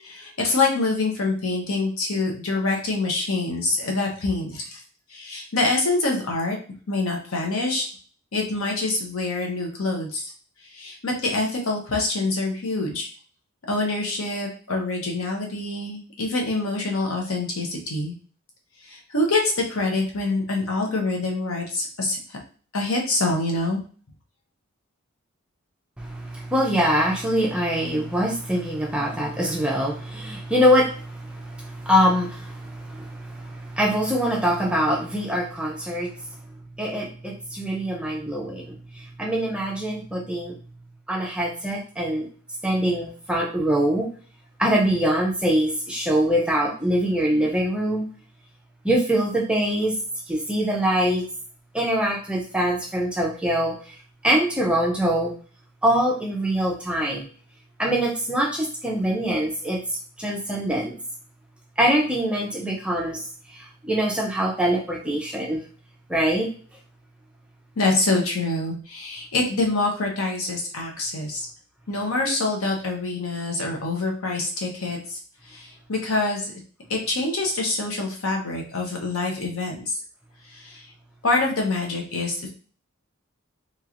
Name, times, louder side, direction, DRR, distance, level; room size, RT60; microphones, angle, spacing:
voice 1, 0.0-4.8 5.1-6.6 6.9-7.8 8.3-10.3 10.7-13.1 13.7-18.1 18.8-22.4 22.7-23.8 67.8-71.5 71.9-75.2 75.5-76.5 76.9-80.0 80.5-80.8 81.2-82.5, left 2 dB, 70° left, 0 dB, 0.8 m, -25 dB
voice 2, 26.0-36.1 36.8-40.5 41.1-42.3 42.6-44.1 44.6-48.0 48.8-50.0 50.3-51.2 51.7-53.9 54.2-55.3 55.8-57.3 57.8-59.8 60.2-61.0 61.8-63.2 63.5-65.6 66.1-66.5, equal, 5° right, -2 dB, 0.4 m, -24 dB
3.0 x 3.0 x 2.5 m, 0.41 s
head